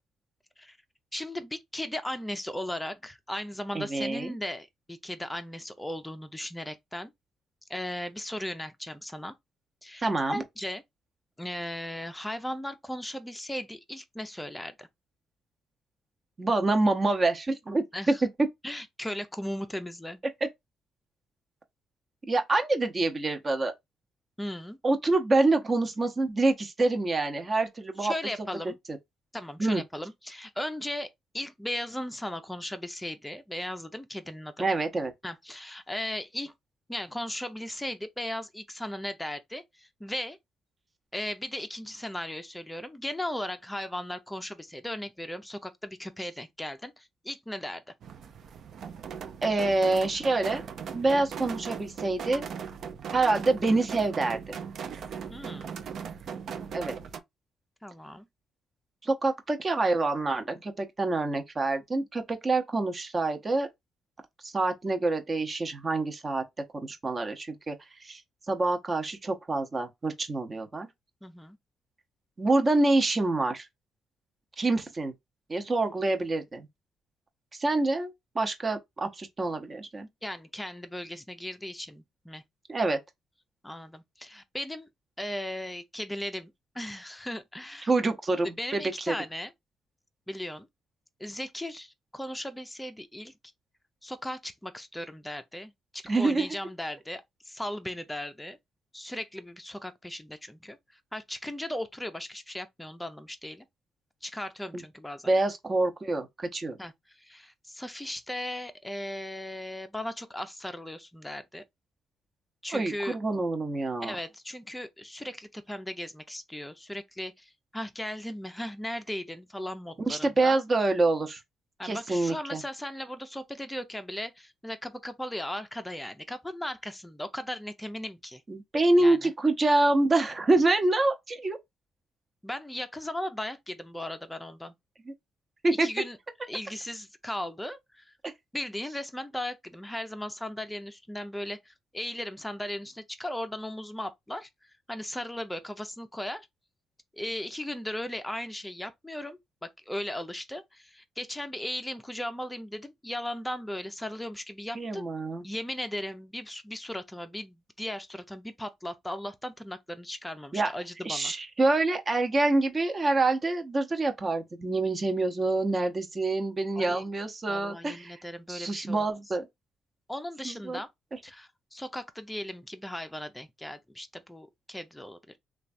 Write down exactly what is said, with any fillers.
Şimdi bir kedi annesi olarak aynı zamanda Evet. senin de bir kedi annesi olduğunu düşünerekten eee, bir soru yönelteceğim sana. Tamam. Sence eee, hayvanlar konuşabilseydi ilk ne söylerdi? Bana mama ver. Köle kumumu temizle. Ya anne de diyebilir bana. Hı. Oturup benimle konuşmasını direkt isterim yani. Her türlü Şöyle muhabbet sohbet yapalım. etsin. Tamam, şöyle Hı. yapalım. Önce ilk Beyaz'ın sana konuşabilseydi, Beyaz'dı değil mi kedinin adı? Evet evet. Ha. Eee, ilk yani konuşabilseydi Beyaz ilk sana ne derdi? Ve Ee, bir de ikinci senaryoyu söylüyorum. Genel olarak hayvanlar konuşabilseydi, örnek veriyorum, sokakta bir köpeğe denk geldin. İlk ne derdi? Ee, şöyle. Beyaz konuşabilseydi herhalde beni sev derdi. Hmm, Evet. tamam. Sokaktaki hayvanlarda köpekten örnek verdin. Köpekler konuşsaydı saatine göre değişir hangi saatte konuşmaları. Çünkü sabaha karşı çok fazla hırçın oluyorlar. Hı hı. Burada ne işin var? Kimsin diye sorgulayabilirdin. Sence başka absürt ne olabilirdi? Yani kendi bölgesine girdiği için mi? Evet. Anladım. Benim eee, kedilerim, Çocuklarım, benim iki bebeklerim. tane biliyorsun. Zekir konuşabilseydi ilk sokağa çıkmak istiyorum derdi. Çıkıp oynayacağım derdi. Sal beni derdi. Sürekli bir, bir sokak peşinde çünkü. Ha, çıkınca da oturuyor, başka hiçbir şey yapmıyor, onu da anlamış değilim. Çıkartıyorum çünkü bazen. Beyaz korkuyor, kaçıyor. Ha. Safiş de eee, bana çok az sarılıyorsun derdi. Ay Çünkü kurban olurum ya. evet, çünkü sürekli tepemde gezmek istiyor. Sürekli ha geldin mi? Ha neredeydin falan İşte modlarında. beyaz da öyle olur. Yani bak, şu an Kesinlikle. mesela seninle burada sohbet ediyorken bile mesela kapı kapalı ya, arkada yani. Kapının arkasında. O kadar net eminim ki. Yani Benimki kucağımda. Ben ne yapayım? ben yakın zamanda dayak yedim bu arada, ben ondan. İki gün ilgisiz kaldı. Bildiğin resmen dayak yedim. Her zaman sandalyenin üstünden böyle eğilirim. Sandalyenin üstüne çıkar. Oradan omuzuma atlar. Hani sarılır, böyle kafasını koyar. E, iki gündür öyle aynı şey yapmıyorum. Bak, öyle alıştı. Geçen bir eğileyim kucağıma alayım dedim. Yalandan böyle sarılıyormuş gibi yaptı. Kıyamam. Yemin ederim bir, bir suratıma bir diğer suratıma bir patlattı. Allah'tan tırnaklarını çıkarmamıştı. Ya Acıdı bana. şöyle ergen gibi herhalde dırdır yapardı. Niye beni sevmiyorsun? Neredesin? Beni niye Ay almıyorsun? vallahi yemin ederim böyle bir şey olamaz. Susmazdı. Onun Susmaz. dışında sokakta diyelim ki bir hayvana denk geldim. İşte bu kedi de olabilir.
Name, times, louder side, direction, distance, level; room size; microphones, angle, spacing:
voice 1, 1.1-7.1 7.7-9.3 9.8-10.8 11.4-14.9 17.9-18.2 18.6-20.2 24.4-24.8 28.0-28.8 29.3-34.7 35.2-36.5 36.9-40.4 41.1-47.8 55.3-55.7 57.8-58.3 71.2-71.6 80.2-82.4 83.6-84.9 85.2-87.9 88.6-89.5 90.3-90.7 91.2-93.3 94.0-98.6 98.9-103.6 104.2-105.3 106.8-111.6 112.6-113.2 114.0-120.6 121.8-128.4 129.0-129.3 132.4-134.7 135.8-136.2 136.5-138.1 138.5-146.5 147.1-155.0 155.4-161.3 166.8-167.0 167.5-169.1 170.1-170.9 171.2-175.4, left 1 dB, 5° left, 0.5 m, -37 dB
voice 2, 3.7-4.3 10.0-10.4 16.4-17.8 22.3-23.7 24.8-28.1 28.9-29.0 29.6-29.8 34.6-35.1 49.4-50.6 50.9-52.5 53.1-54.6 56.7-57.0 59.0-63.7 64.4-66.4 66.7-67.7 68.0-68.2 68.5-70.9 72.4-73.7 74.6-75.1 75.5-76.7 77.5-80.1 82.7-83.0 87.9-89.1 96.0-96.5 105.3-106.8 112.7-114.2 120.0-121.4 121.8-122.6 128.5-131.6 135.6-135.9 154.7-155.4 160.5-160.7 161.0-168.2 168.5-169.5 170.4-170.8, right 2 dB, 30° right, 0.8 m, -26 dB
sound 1, 48.0-57.2, right 7 dB, 65° right, 0.4 m, -39 dB
3.1 x 2.3 x 2.6 m
cardioid pair, 90°, 0 cm